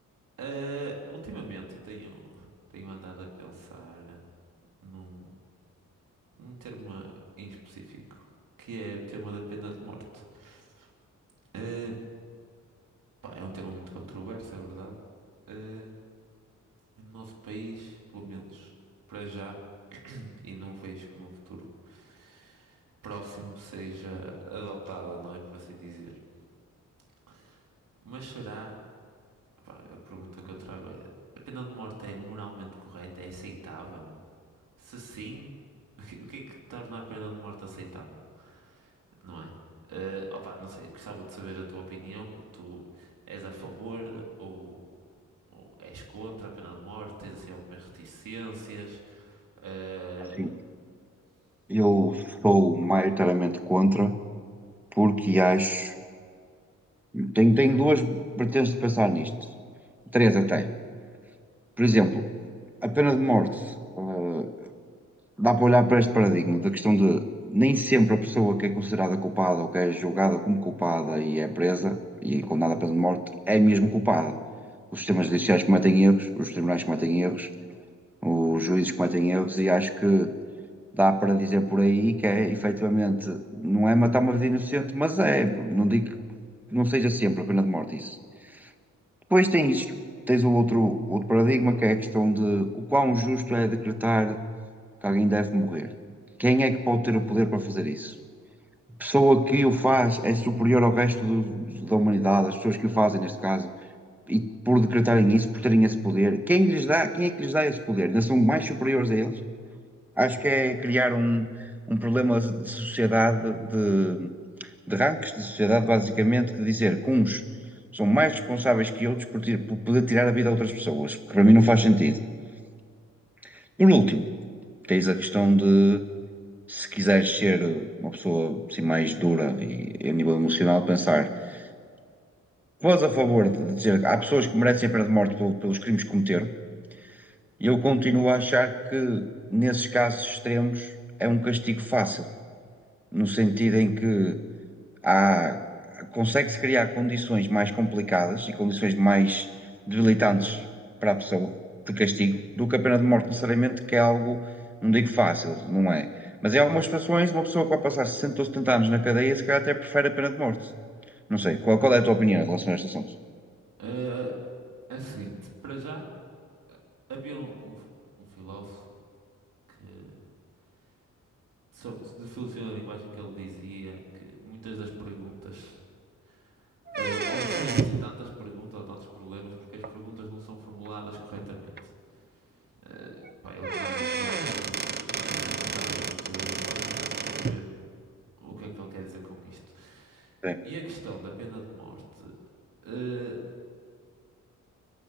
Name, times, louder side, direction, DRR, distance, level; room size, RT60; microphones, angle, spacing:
voice 1, 0.4-4.2 4.8-5.3 6.4-7.1 7.4-8.3 8.6-10.9 11.5-12.0 13.2-15.0 15.5-16.0 17.0-18.7 19.1-19.6 19.9-26.2 27.3-27.7 28.0-28.7 29.6-31.0 31.4-34.2 34.8-35.5 36.0-39.0 39.2-39.5 39.9-44.8 45.5-50.4 110.3-110.5 161.4-161.7 163.8-164.3 164.9-166.1 166.7-166.8 167.1-167.9 168.2-168.9 169.7-170.2 171.7-175.8 176.2-176.7 176.9-182.5 182.9-187.6 188.4-190.3 190.6-192.3 192.8-193.4, right 3 dB, 85° right, -1 dB, 3.8 m, -41 dB
voice 2, 51.7-54.2 54.9-55.9 57.1-59.3 60.1-60.7 61.8-62.3 62.8-64.5 65.4-72.0 72.2-73.2 73.5-74.3 74.9-77.5 78.2-80.3 80.9-86.0 86.7-88.2 89.3-89.9 90.3-94.4 95.0-95.9 96.4-98.1 99.0-103.7 104.3-109.3 110.2-111.5 111.9-114.3 114.9-117.4 117.9-122.2 123.8-124.2 124.9-126.0 126.7-131.6 132.8-136.5 137.6-140.9 141.2-142.3 143.1-144.3 145.0-145.6 146.0-149.5 149.9-150.6 151.0-151.5 151.9-154.4 154.8-156.0 156.4-160.6 161.3-163.0 190.4-190.6, right 1 dB, 5° right, 6 dB, 1.6 m, -23 dB
sound 1, 176.9-178.1 179.8-179.9 180.9-181.0 181.4-181.5 181.8-181.9 183.2-183.3 183.6-187.6, right 5 dB, 30° right, 0.9 m, -31 dB
30.0 x 12.0 x 7.6 m, 2.1 s
cardioid pair, 105°, 31 cm